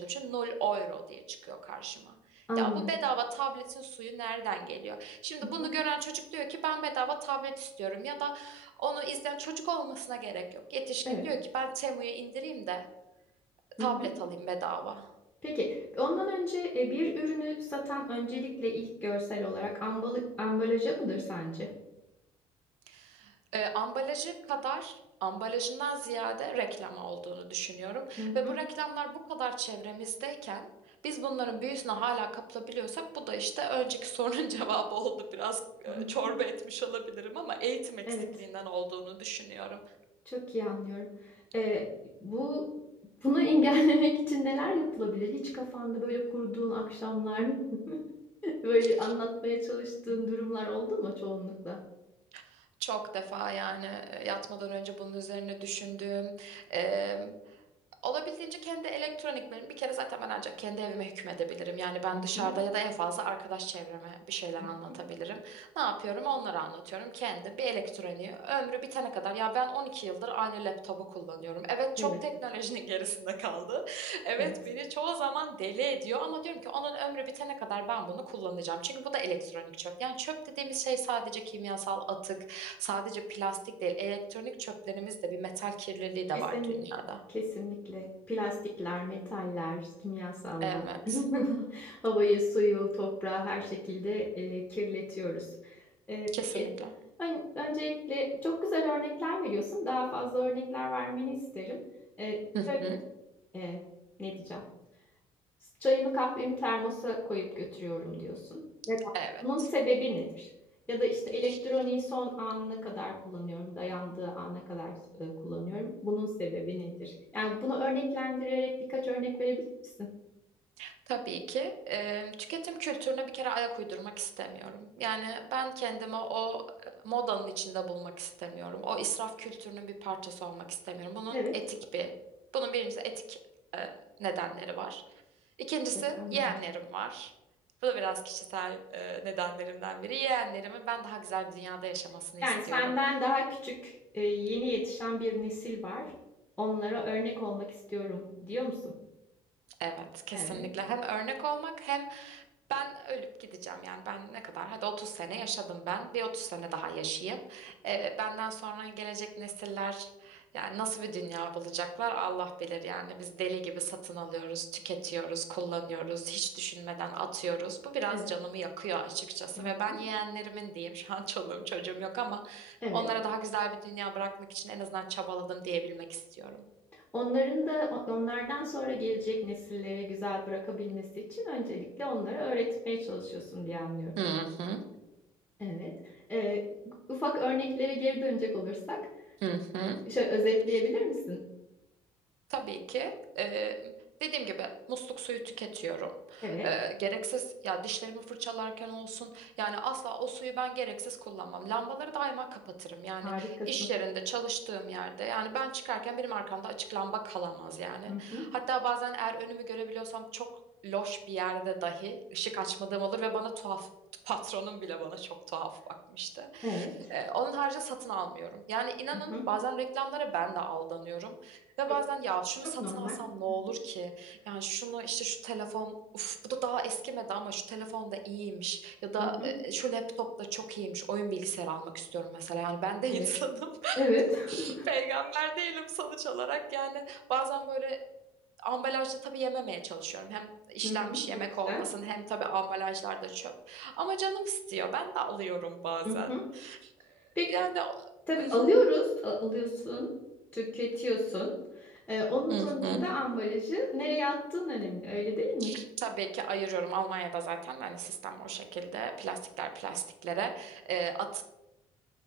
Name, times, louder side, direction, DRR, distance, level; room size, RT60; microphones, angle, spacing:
voice 1, 0.0-12.9 13.8-15.1 22.9-30.6 31.0-38.0 38.4-39.8 52.3-57.3 58.0-87.2 90.6-91.2 96.3-96.9 102.5-103.0 109.1-109.4 111.4-111.6 120.8-131.6 131.9-132.1 132.5-133.0 133.3-133.4 133.7-133.9 134.2-135.0 135.7-137.3 137.8-142.9 149.8-152.4 152.7-176.6 184.2-184.8 189.4-190.0 192.5-193.9 194.2-210.5 210.8-213.9 214.2-234.1 234.5-238.0 238.6-246.9 247.5-247.9 248.4-248.7 252.5-253.0 255.6-261.4, right 7 dB, 90° right, 8 dB, 0.4 m, -35 dB
voice 2, 2.5-2.9 5.4-5.7 11.0-11.2 13.8-14.1 15.4-21.7 28.2-28.5 35.9-36.3 38.1-38.3 40.3-41.8 42.2-42.6 43.2-48.0 48.4-51.8 62.1-62.5 64.6-65.0 72.0-72.2 74.4-74.5 86.3-86.7 87.3-96.7 97.2-101.8 102.2-102.4 102.7-102.8 103.5-103.8 104.2-104.6 105.8-109.0 109.4-110.5 110.9-119.6 120.0-120.1 131.3-131.5 136.2-136.5 142.4-146.1 146.6-148.9 150.3-150.7 168.1-168.3 169.6-169.7 172.8-173.1 177.1-184.1 185.6-189.0 190.1-191.4 196.4-196.7 203.2-203.7 208.1-208.5 216.6-216.9 219.3-219.4 222.8-223.2 229.2-229.3 233.1-233.3 234.0-234.9 240.8-241.2 241.7-241.8 246.0-246.5 247.4-247.5 248.3-250.1 250.5-255.7, left 1 dB, 10° left, -3 dB, 0.6 m, -32 dB
4.3 x 2.7 x 2.2 m, 0.91 s
cardioid pair, 95°, 11 cm